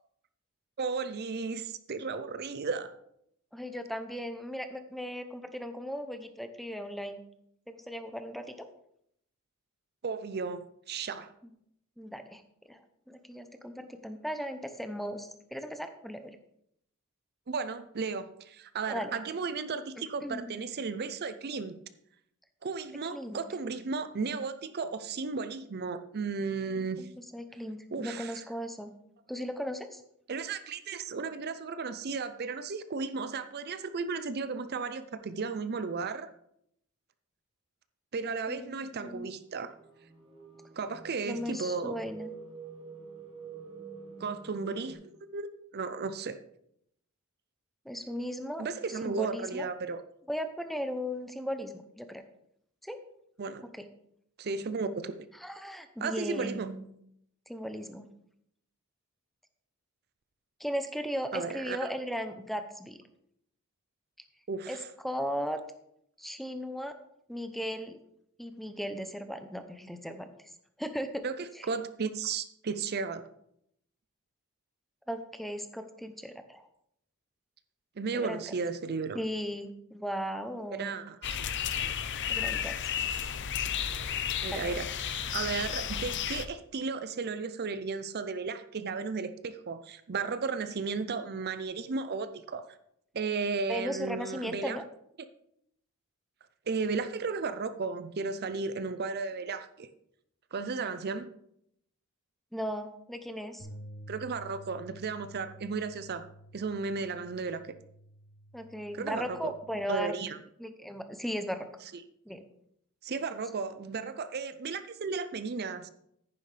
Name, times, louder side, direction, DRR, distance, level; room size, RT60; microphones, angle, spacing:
voice 1, 0.8-2.9 10.0-11.3 17.5-21.7 22.6-27.1 27.9-28.4 30.3-36.3 38.1-39.7 40.8-42.0 44.2-45.0 45.3-46.4 48.6-50.0 53.4-53.6 54.4-55.2 56.0-56.7 61.3-61.9 64.5-64.9 71.2-73.3 78.0-79.2 80.7-81.9 84.4-92.7 93.1-94.8 96.7-99.9 100.5-101.3 104.1-106.2 106.5-107.7 108.9-109.5 109.9-110.4 113.0-115.9, right 4 dB, 45° right, 11 dB, 0.5 m, -34 dB
voice 2, 3.5-7.2 7.7-8.7 12.0-12.4 12.7-12.8 13.1-16.4 18.9-19.1 20.2-20.6 23.1-23.4 27.0-28.9 29.3-30.0 38.5-39.3 41.2-42.3 47.9-48.7 49.0-49.7 50.3-52.2 52.8-53.0 53.7-53.9 55.4-56.9 57.5-58.1 60.6-63.0 64.7-64.8 65.0-65.6 66.2-66.9 67.3-68.0 68.4-70.3 70.8-71.2 71.6-71.7 75.1-76.7 78.1-78.4 79.1-81.0 82.3-83.1 84.5-84.7 93.7-94.8 102.5-103.7 108.5-110.2 110.6-111.7 112.3-112.4, equal, ahead, 8 dB, 0.6 m, -37 dB
sound 1, 39.5-44.9, right 4 dB, 25° right, 1.3 m, -47 dB
sound 2, 81.2-86.5, left 8 dB, 55° left, 0.6 m, -33 dB
sound 3, 103.6-109.8, right 1 dB, 75° left, 3.3 m, -50 dB
10.5 x 9.8 x 3.3 m, 0.74 s
head